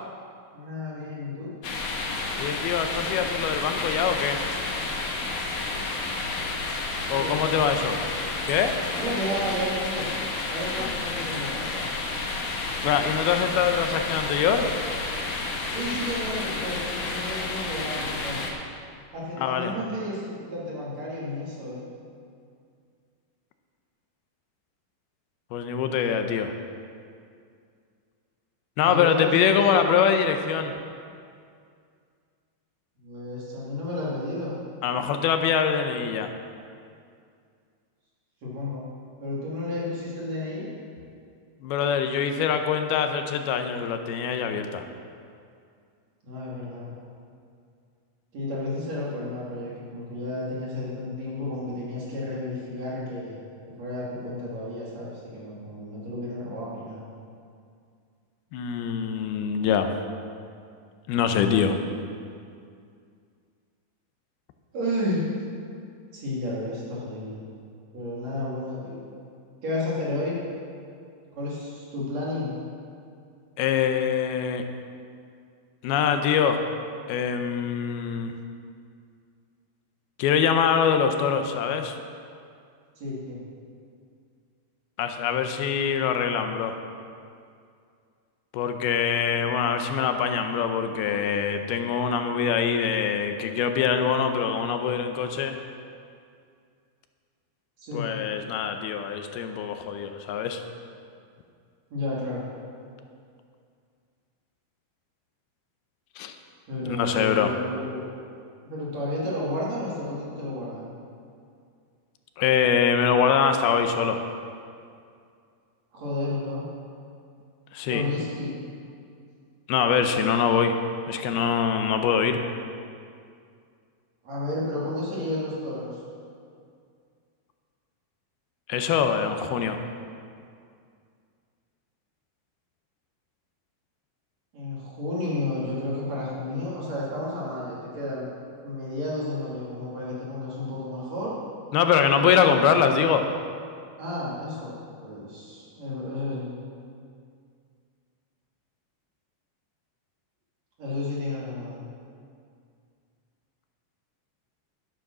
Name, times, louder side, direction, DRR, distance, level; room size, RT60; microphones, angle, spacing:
voice 1, 0.5-1.5 7.1-8.1 8.9-10.1 10.5-11.8 15.7-18.4 19.1-21.9 28.8-29.8 33.0-34.5 38.4-38.9 39.2-40.7 46.2-46.9 48.3-53.4 53.8-57.0 64.7-65.4 66.1-67.4 67.9-69.0 69.6-70.4 71.4-72.5 83.0-83.4 97.8-98.2 101.9-102.4 106.7-108.1 108.7-110.9 115.9-116.7 117.9-118.6 124.2-126.0 134.5-138.3 138.6-141.4 144.0-146.5 150.8-151.8, left 1 dB, 50° right, -6 dB, 3.6 m, -32 dB
sound 1, 1.6-18.5, left 3 dB, 60° left, 2.0 m, -31 dB
voice 2, 2.4-4.4 7.1-8.0 8.5-8.8 10.8-10.9 12.8-14.7 19.4-19.7 25.5-26.5 28.8-30.7 34.8-36.3 41.6-44.8 58.5-59.9 61.1-61.8 73.6-74.6 75.8-76.6 77.1-78.3 80.2-82.0 85.0-86.7 88.5-95.6 97.9-100.6 106.2-106.3 106.9-107.5 112.4-114.2 117.7-118.0 119.7-120.8 121.1-122.4 128.7-129.8 141.7-143.3, left 7 dB, 85° left, 7 dB, 2.7 m, -24 dB
11.5 x 9.8 x 6.1 m, 2.3 s
omnidirectional pair, 4.3 m